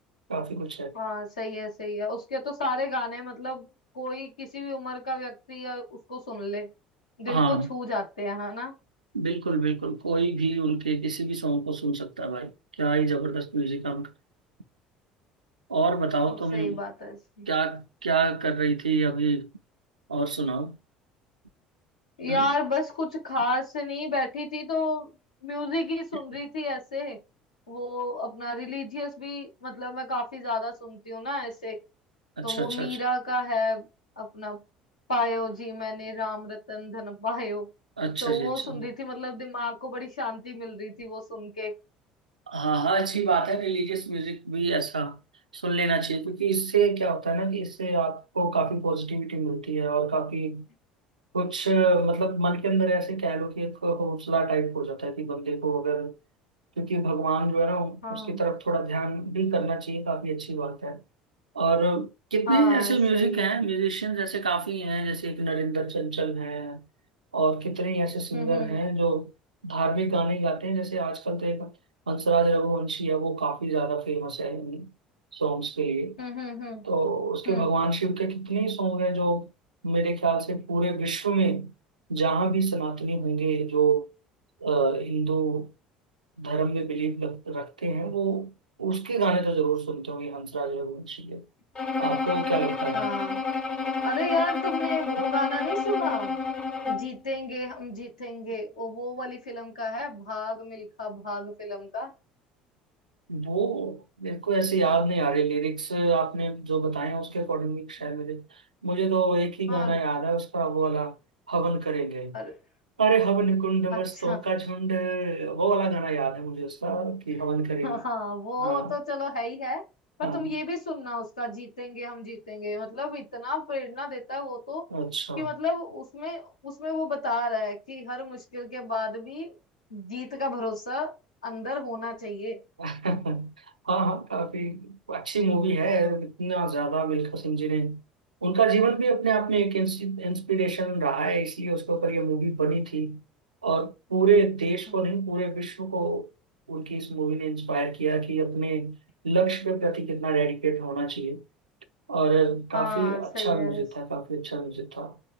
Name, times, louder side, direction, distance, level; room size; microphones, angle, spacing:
voice 1, 0.3-0.9 7.3-7.7 9.1-12.5 12.8-14.1 15.7-16.8 17.5-19.5 20.1-20.8 22.3-22.5 32.4-33.0 38.0-38.8 42.5-45.2 45.5-50.7 51.3-56.1 56.8-61.0 61.6-66.8 67.3-69.3 69.6-71.7 72.1-74.9 75.3-76.2 76.8-79.5 79.8-81.7 82.1-84.1 84.6-85.7 86.4-88.5 88.8-91.4 92.0-93.0 103.3-108.5 108.8-111.2 111.5-112.4 113.0-118.0 118.6-119.0 120.2-120.5 124.9-125.5 132.8-133.5 133.9-138.0 138.4-143.2 143.6-146.3 146.7-149.0 149.2-151.4 152.1-155.1, right 4 dB, 85° right, 0.3 m, -26 dB
voice 2, 0.9-3.7 3.9-6.7 7.2-8.7 16.3-17.5 22.2-25.1 25.4-27.2 27.7-31.8 32.4-33.9 34.2-34.6 35.1-37.7 38.2-41.7 58.0-58.5 62.5-63.6 68.3-68.8 76.2-76.9 77.5-77.7 92.9-93.4 94.0-96.3 96.8-102.1 109.7-110.0 112.3-112.6 113.9-114.4 117.8-119.8 120.2-124.8 125.4-129.5 129.9-131.1 131.4-132.6 144.9-145.1 152.7-153.8, left 1 dB, 80° left, 0.9 m, -32 dB
Bowed string instrument, 91.8-97.2, left 4 dB, 25° left, 0.8 m, -29 dB
4.8 x 2.2 x 2.4 m
figure-of-eight pair, 60°, 4 cm